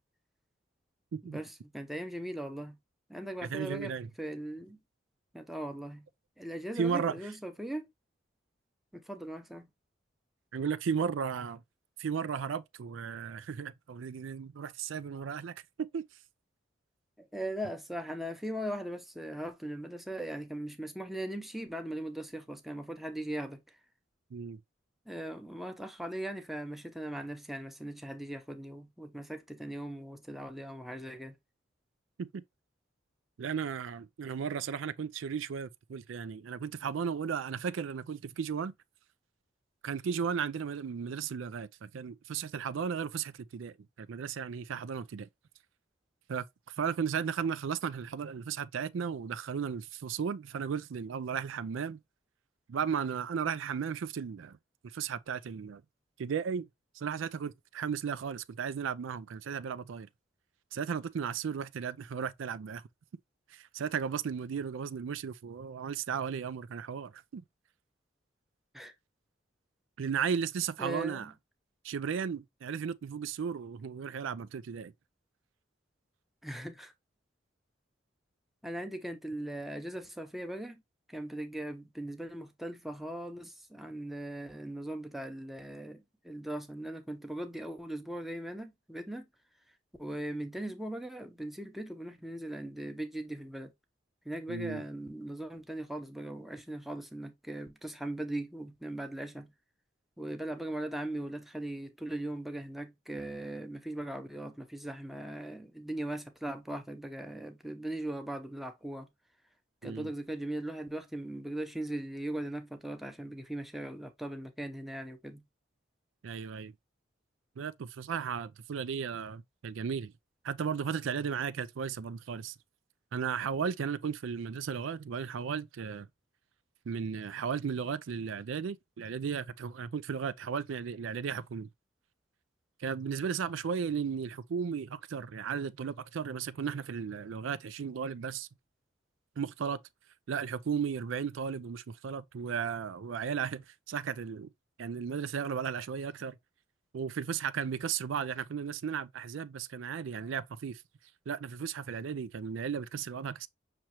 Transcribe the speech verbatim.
بس كانت أيام جميلة والله. عندك بعد كانت أيام كده بقى جميلة أوي. في ال... كانت اه والله الأجازة في بقى، مرة الأجازة الصيفية. اتفضل معاك سامع. بيقول لك في مرة في مرة هربت و أو رحت السايبر من ورا أهلك. آه لا الصراحة أنا في مرة واحدة بس هربت من المدرسة، يعني كان مش مسموح لنا نمشي بعد ما اليوم الدراسي يخلص، كان المفروض حد يجي ياخدك. مم. آه مرة اتأخر عليا يعني، فمشيت أنا مع نفسي يعني، ما استنيتش حد يجي ياخدني و... واتمسكت تاني يوم واستدعوا ولي أمر وحاجة زي كده. لا انا انا مره صراحه انا كنت شرير شويه في طفولتي، يعني انا كنت في حضانه اولى، انا فاكر انا كنت في كي جي واحد. كان كي جي واحد عندنا مد- مدرسه اللغات، فكان فسحه الحضانه غير فسحه الابتدائي، كانت مدرسه يعني هي فيها حضانه وابتدائي. ف- فانا كنا ساعتها خدنا خلصنا الحضانه الفسحه بتاعتنا ودخلونا الفصول، فانا قلت للابله رايح الحمام. بعد ما انا انا رايح الحمام شفت ال- الفسحه بتاعت الابتدائي. صراحه ساعتها كنت متحمس ليها خالص، كنت عايز نلعب معاهم، كان ساعتها بيلعبوا طاير. ساعتها نطيت من على السور ورحت لعب- ورحت العب معاهم. ساعتها جبصني المدير وجبصني المشرف وعملت استدعاء ولي امر، كان حوار. لان عيل لسه لسه في آه حضانه شبريا عرف ينط من فوق السور ويروح يلعب مع بتوع ابتدائي. أنا عندي كانت الأجازة الصيفية بقى، كانت بتبقى بالنسبة لي مختلفة خالص عن آه، النظام بتاع ال- الدراسة. إن أنا كنت بقضي أول أسبوع زي ما أنا في بيتنا، ومن تاني أسبوع بقى بنسيب البيت وبنروح ننزل عند بيت جدي في البلد. هناك مم. بقى نظام تاني خالص بقى، وعيش تاني خالص، إنك بتصحى من بدري وبتنام بعد العشاء. وبلعب بقى مع ولاد عمي وولاد خالي طول اليوم بقى هناك. آه، مفيش بقى عربيات، مفيش زحمة، الدنيا واسعة، بتلعب براحتك بقى، ب- بنجري ورا بعض وبنلعب كورة. كانت برضك مم. ذكريات جميلة. الواحد دلوقتي مبيقدرش ينزل يقعد هناك فترات عشان بيجي فيه مشاغل الأبطال المكان هنا يعني وكده. ايوه ايوه. لا الطفوله صح، الطفوله دي كانت جميله. حتى برضه فتره الاعدادي معايا كانت كويسه برضه خالص. انا حولت، يعني انا كنت في المدرسه لغات وبعدين حولت من حولت من لغات للاعدادي. الاعداديه كانت حك... انا كنت في لغات، حولت من الإعدادي- الاعداديه حكومي. كانت بالنسبه لي صعبه شويه لان الحكومي اكتر، يعني عدد الطلاب اكتر، يعني مثلا كنا احنا في اللغات عشرين طالب بس مختلط. لا الحكومي أربعين طالب ومش مختلط و... وعيال ع- صح كانت ال... يعني المدرسه يغلب عليها العشوائيه اكتر. وفي الفسحه كان بيكسر بعض، يعني احنا كنا الناس نلعب احزاب بس كان عادي يعني لعب خفيف. لا ده في الفسحه في الاعدادي كان العيله بتكسر بعضها كس...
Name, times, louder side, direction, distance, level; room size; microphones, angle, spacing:
voice 1, 1.2-2.8 3.1-3.9 4.2-4.8 5.3-6.1 6.4-7.9 8.9-9.7 17.2-23.8 25.1-31.4 68.7-69.0 70.8-71.3 76.4-76.9 78.6-80.8 81.1-89.3 90.0-93.7 94.2-99.5 100.2-109.1 109.8-115.4, right 1 dB, ahead, 0.7 m, -39 dB
voice 2, 3.5-4.1 6.8-7.2 10.5-11.6 12.0-16.0 24.3-24.6 32.2-32.4 33.4-38.7 39.8-45.3 46.3-52.0 52.7-54.6 54.8-55.8 56.2-56.7 56.9-60.1 60.7-62.8 63.5-67.4 70.0-71.3 71.8-74.9 94.5-94.8 109.8-110.1 116.2-116.7 117.6-120.1 120.4-122.6 123.1-126.1 126.9-131.7 132.8-138.5 139.4-139.8 140.3-144.5 144.8-146.4 146.9-150.8 151.3-153.5, right 7 dB, 85° right, 0.4 m, -35 dB
6.0 x 3.0 x 2.9 m
head